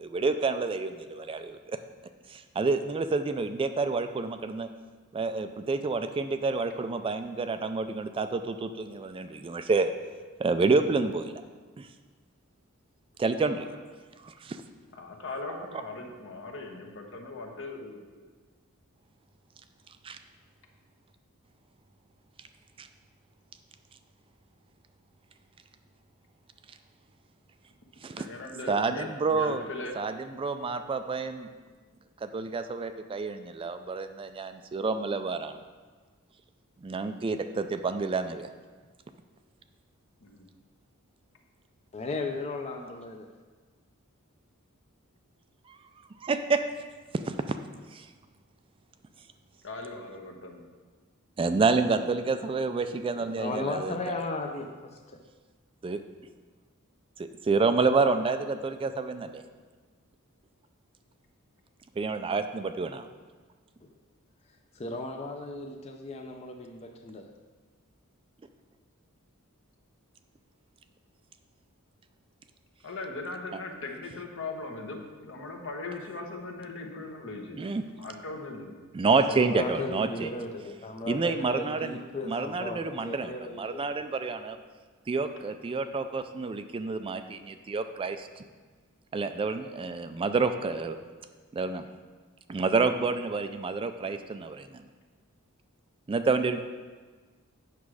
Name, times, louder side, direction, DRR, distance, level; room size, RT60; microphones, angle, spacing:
voice 1, 0.0-1.8 2.3-4.7 5.1-9.9 10.4-11.3 11.8-11.9 13.2-13.6 14.2-14.6 15.5-15.6 20.0-20.2 22.8-22.9 28.0-28.3 28.7-29.6 30.0-31.5 32.2-35.5 36.8-38.5 46.2-46.6 47.3-47.4 47.9-48.1 51.4-53.9 55.8-56.0 57.2-59.4 62.0-63.1 77.6-77.8 78.9-80.3 81.1-82.0 82.3-83.3 83.6-84.6 85.1-88.4 89.1-91.0 91.5-91.8 92.5-94.8 96.1-96.6, right 4 dB, 25° right, 9 dB, 0.3 m, -28 dB
voice 2, 14.9-18.0 28.2-30.0 40.2-40.5 49.6-50.7 72.8-78.7, left 3 dB, 60° left, 2 dB, 1.1 m, -39 dB
voice 3, 41.9-43.3 53.1-55.2 63.8-63.9 64.7-67.3 79.3-84.1, left 2 dB, 30° left, 3 dB, 0.5 m, -36 dB
8.3 x 6.2 x 4.7 m, 1.4 s
head